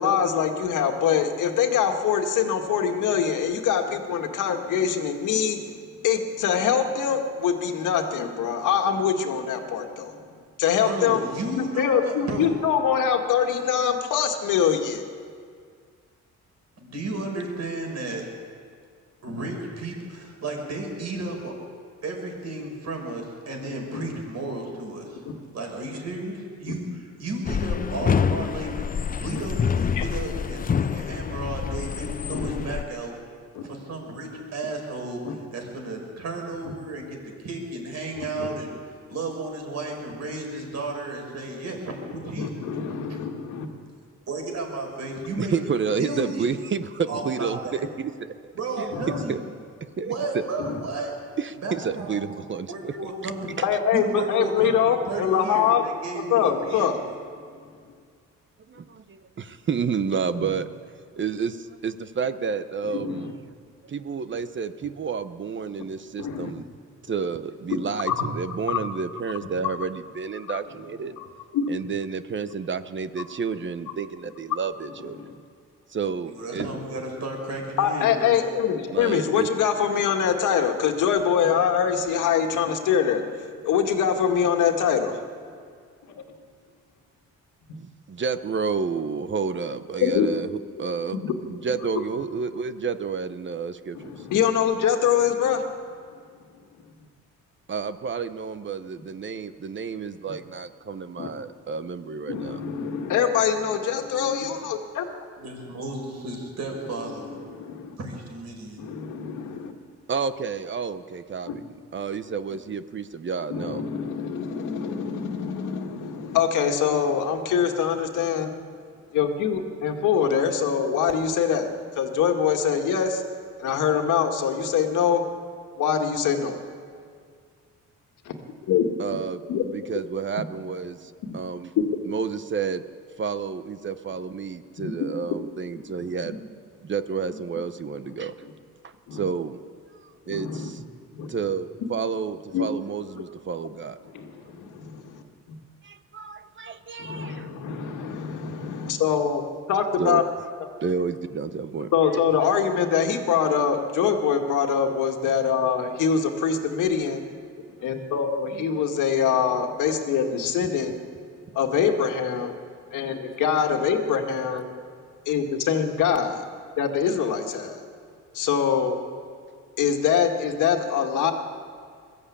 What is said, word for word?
laws like you have, but if they got forty, sitting on forty million, and you got people in the congregation that need it to help them, would be nothing, bro. I, I'm with you on that part, though. To help them, you still, you still gonna have thirty-nine plus million. Do you understand that rich people, like, they eat up everything from us and then preach morals to us? Like, are you serious? You you eat up all of our labor. We don't eat up and swing a hammer all day, maybe throw his back out for some rich asshole that's gonna turn over and get the kick and hang out and love on his wife and raise his daughter and say, yes, Jesus. Boy, get out my face. You he put it, he said, bleed, he put bleed on there. He said, bro, he said, what, bro, what? He said, bleed on one. Hey, hey, hey, Bleedo, and Lahab, what's up, what's up? Nah, but it's, it's, it's the fact that um, people, like I said, people are born in this system to be lied to. They're born under their parents that have already been indoctrinated, and then their parents indoctrinate their children thinking that they love their children. So, it, uh, hey, hey, Image, Image, what you got for me on that title? Because Joy Boy, I already see how you trying to steer there. What you got for me on that title? Jethro, hold up. I gotta, uh, Jethro, where's Jethro at in the uh, scriptures? You don't know who Jethro is, bro? I probably know him, but the, the name the name is like not coming to my uh, memory right now. Everybody know Jethro. You don't know Jethro. This is Moses' stepfather, priest of Midian. Oh, okay. Oh, okay. Copy. Uh, you said, was he a priest of Yah? No. Okay, so I'm curious to understand your view in full there. So why do you say that? Because Joy Boy said yes, and I heard him out. So you say no. Why do you say no? Uh, because what happened was um, Moses said, follow, he said, follow me to the um, thing. So he had, Jethro had somewhere else he wanted to go. So it's to follow, to follow Moses was to follow God. So talked about, they always get down to that point. So, so the argument that he brought up, Joy Boy brought up, was that uh, he was a priest of Midian. And so he was a uh, basically a descendant of Abraham, and the God of Abraham is the same God that the Israelites have. So is that is that a lot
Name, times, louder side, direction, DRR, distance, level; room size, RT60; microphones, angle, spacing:
voice 1, 0.0-5.6 6.0-10.2 10.6-11.2 11.6-15.0 23.9-24.1 25.3-25.4 26.7-26.8 28.0-28.1 29.3-29.4 30.0-30.1 32.3-32.7 33.6-33.7 35.3-35.4 36.7-36.8 38.4-38.5 42.4-43.7 48.9-49.2 50.6-50.8 53.6-55.8 56.3-57.0 60.4-60.5 62.9-63.3 66.2-66.5 68.1-68.3 68.7-68.9 69.6-69.8 71.2-71.3 71.5-71.6 75.2-75.4 77.8-85.2 86.2-86.3 90.0-90.3 91.1-91.3 93.9-95.6 101.2-101.3 102.3-105.1 107.4-108.0 108.8-109.7 111.5-111.6 113.5-118.5 119.1-123.2 123.6-125.2 125.8-126.6 128.3-128.4 128.7-128.9 129.5-129.7 131.2-131.3 131.8-131.9 134.8-134.9 136.2-136.4 138.0-138.2 139.1-139.3 140.3-140.7 141.1-141.3 142.5-142.6 144.1-145.2 147.0-149.4 149.7-150.2 151.9-157.2 157.8-160.9 161.5-162.6 162.9-164.7 165.3-166.4 166.8-167.8 168.3-169.0 169.8-171.3, left 8 dB, 80° left, 4 dB, 2.0 m, -24 dB
voice 2, 10.8-12.5 16.8-18.2 19.2-21.5 22.0-25.2 25.5-28.9 29.2-33.1 33.6-37.2 37.4-38.8 39.1-42.9 44.3-45.5 46.0-46.5 47.1-47.7 48.5-49.4 50.0-51.1 51.6-52.1 52.7-53.6 53.9-57.2 76.3-78.4 105.4-107.3 108.0-108.9, right 2 dB, 60° right, 1 dB, 5.9 m, -33 dB
sound 1, 27.5-32.8, left 7 dB, 30° left, 0.5 m, -27 dB
voice 3, 45.4-48.3 49.3-49.4 50.0-50.4 51.4-53.0 53.6-53.7 58.7-60.7 61.1-63.3 63.8-66.6 67.0-71.1 71.7-75.2 75.9-76.7 78.9-79.5 87.7-91.2 91.5-94.2 97.7-102.6 110.1-111.6 111.9-113.8 129.0-129.4 129.7-131.7 132.0-132.8 133.2-136.4 136.8-138.3 138.8-139.6 140.0-140.8 141.3-144.0 145.8-147.5 150.0-150.2 150.8-151.9 158.5-158.9 161.5-161.6 164.5-164.6, right 5 dB, 40° right, 11 dB, 0.9 m, -30 dB
21.5 x 14.0 x 8.7 m, 2.1 s
cardioid pair, 90°, 30 cm